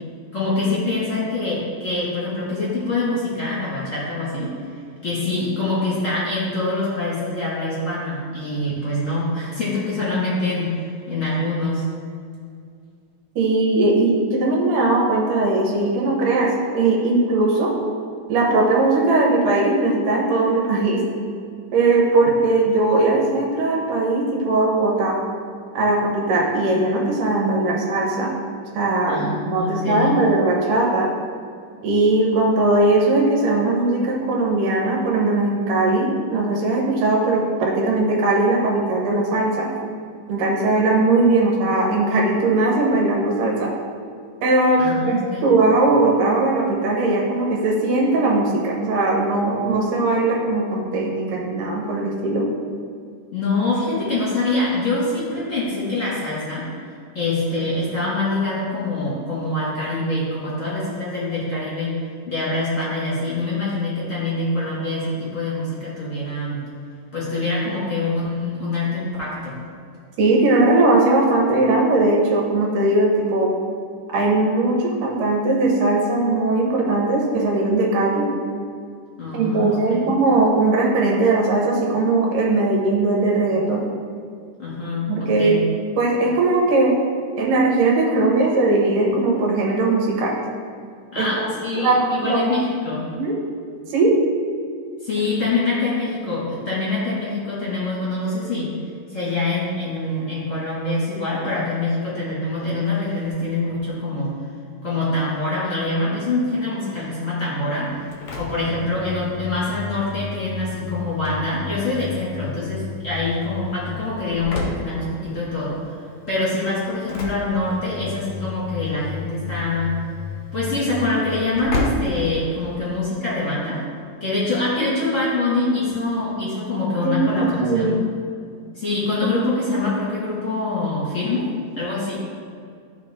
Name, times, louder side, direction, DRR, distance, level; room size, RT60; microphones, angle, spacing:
voice 1, 0.3-4.5 5.0-11.8 29.1-30.2 44.8-45.4 53.3-56.7 57.1-61.9 62.3-66.6 67.1-69.6 79.2-80.1 84.6-85.6 91.1-93.0 95.0-98.7 99.1-104.3 104.8-108.0 108.4-115.8 116.3-120.0 120.5-123.8 124.2-128.0 128.7-131.5 131.8-132.2, left 2 dB, 30° left, -8 dB, 1.8 m, -24 dB
voice 2, 13.4-17.7 18.3-21.0 21.7-25.2 25.7-28.3 28.7-31.1 31.8-39.7 40.3-43.8 44.4-52.4 70.2-73.5 74.1-78.3 79.3-83.9 85.1-85.6 86.0-86.9 87.4-90.4 91.2-91.5 91.8-92.6 93.2-93.4 93.9-94.1 127.0-128.0 129.2-129.3, right 2 dB, 80° right, -1 dB, 2.8 m, -19 dB
Engine / Slam, 107.9-123.0, left 4 dB, 70° left, 1.2 m, -32 dB
13.0 x 4.4 x 3.7 m, 2.2 s
omnidirectional pair, 3.8 m